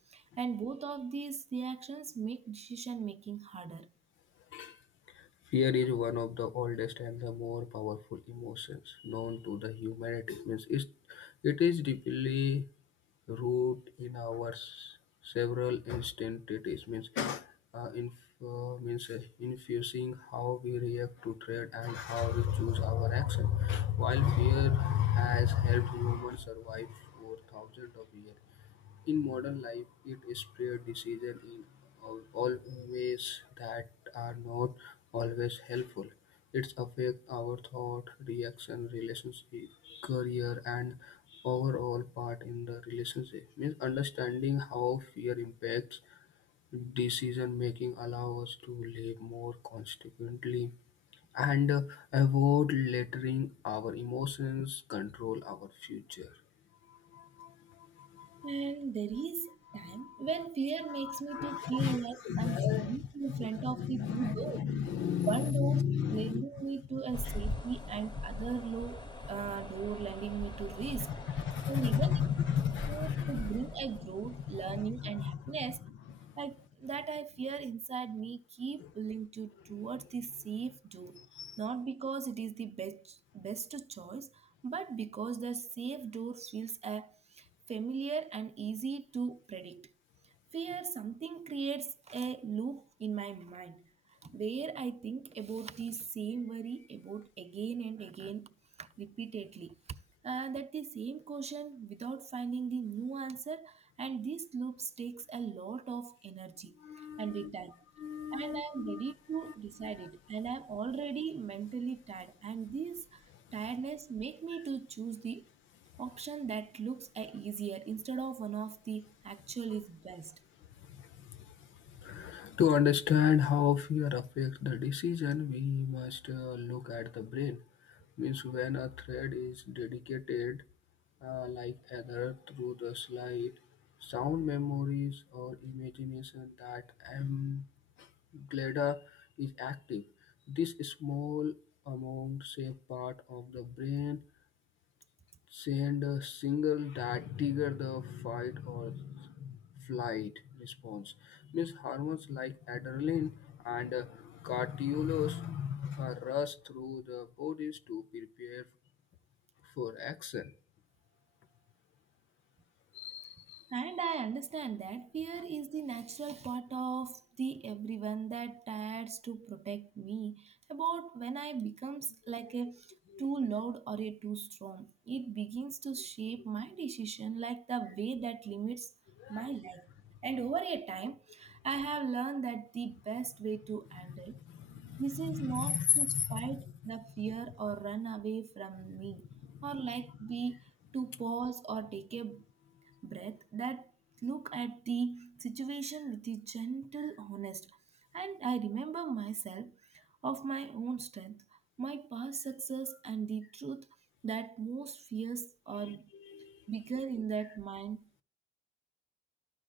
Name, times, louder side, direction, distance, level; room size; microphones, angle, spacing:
voice 1, 0.0-3.9 58.4-64.6 65.2-65.8 66.1-69.0 69.3-71.1 71.7-72.1 72.9-75.8 76.4-81.2 81.6-89.9 90.5-93.9 94.2-98.5 98.8-100.0 100.2-107.7 108.3-113.2 113.5-115.5 116.0-120.4 163.7-172.9 173.2-178.9 179.3-179.9 180.2-184.4 185.0-189.3 189.6-190.6 190.9-192.4 193.0-193.9 194.2-197.8 198.1-201.5 201.8-203.9 204.2-206.1 206.7-208.2, right 6 dB, 30° right, 0.6 m, -38 dB
voice 2, 5.1-12.6 13.3-15.0 15.2-18.1 18.4-28.3 29.0-31.6 32.0-33.8 34.1-36.1 36.5-46.2 46.7-50.7 51.3-56.4 56.9-58.5 59.7-60.3 60.9-62.0 62.2-66.4 67.1-67.4 71.0-73.7 74.5-75.4 76.2-76.4 78.8-78.9 81.2-81.6 106.8-107.5 108.0-109.0 109.5-109.6 109.8-110.1 120.8-127.6 127.9-130.6 131.2-133.5 134.0-137.6 138.0-138.1 138.3-140.0 140.5-141.5 141.9-144.2 145.5-158.6 159.6-160.5 162.9-163.7 173.1-173.2 179.2-179.5 184.3-186.5 205.7-206.6, left 9 dB, 75° left, 0.8 m, -34 dB
sound 1, 67.1-75.2, left 1 dB, 20° left, 1.3 m, -42 dB
13.0 x 5.0 x 2.3 m
cardioid pair, 90°, 20 cm